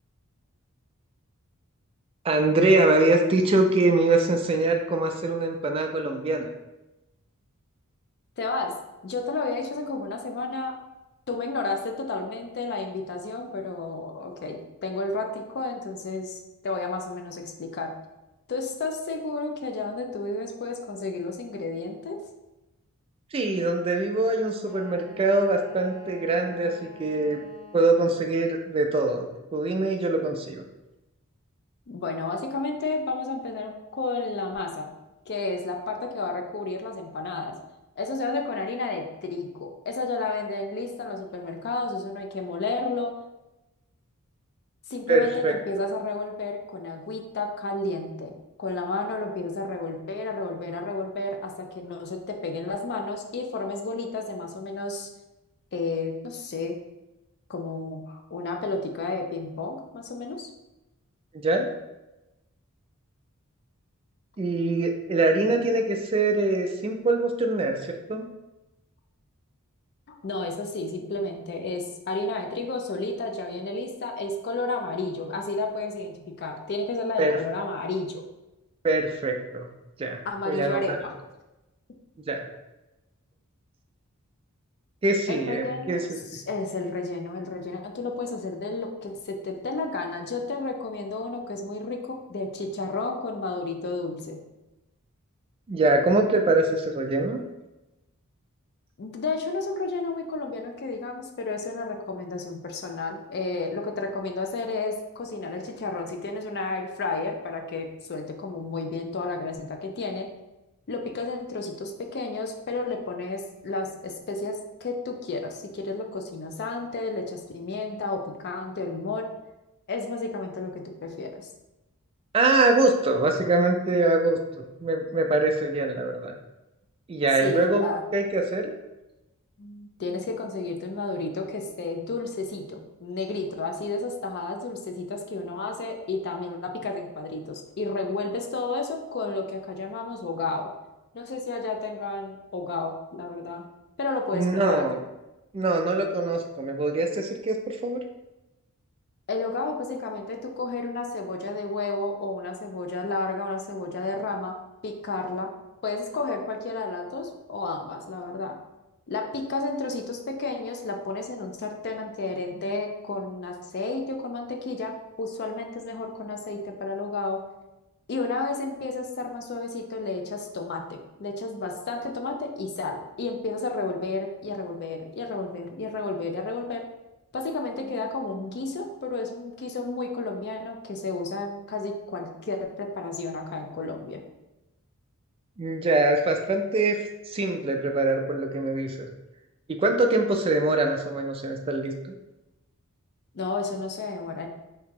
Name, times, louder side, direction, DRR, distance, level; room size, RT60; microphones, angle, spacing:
voice 1, 2.2-6.5 23.3-27.4 27.7-30.6 45.1-45.5 61.3-61.7 64.4-68.3 77.2-77.4 78.8-79.7 80.0-81.0 82.3-82.5 85.0-86.0 86.3-86.4 95.7-97.4 122.3-126.4 127.1-127.9 128.1-128.7 144.3-145.0 145.5-148.0 185.6-189.1 189.7-192.1, right 2 dB, 25° right, 4 dB, 0.3 m, -24 dB
voice 2, 8.4-8.7 9.0-10.8 11.3-18.0 18.5-22.2 31.9-34.9 35.3-37.6 38.0-43.2 44.9-48.3 48.6-55.1 55.7-56.8 57.5-60.5 70.1-78.2 80.2-81.1 85.3-86.0 86.3-94.4 99.0-110.3 110.9-119.3 119.9-121.4 127.4-128.0 129.6-140.7 141.1-143.7 144.0-144.8 149.3-155.5 155.8-158.6 159.1-167.4 168.1-176.9 177.3-184.2 193.3-194.5, left 3 dB, 50° left, 4 dB, 0.4 m, -32 dB
Wind instrument woodwind instrument, 24.6-28.3, left 4 dB, 5° left, 0.8 m, -48 dB
2.9 x 2.8 x 3.6 m, 0.98 s
head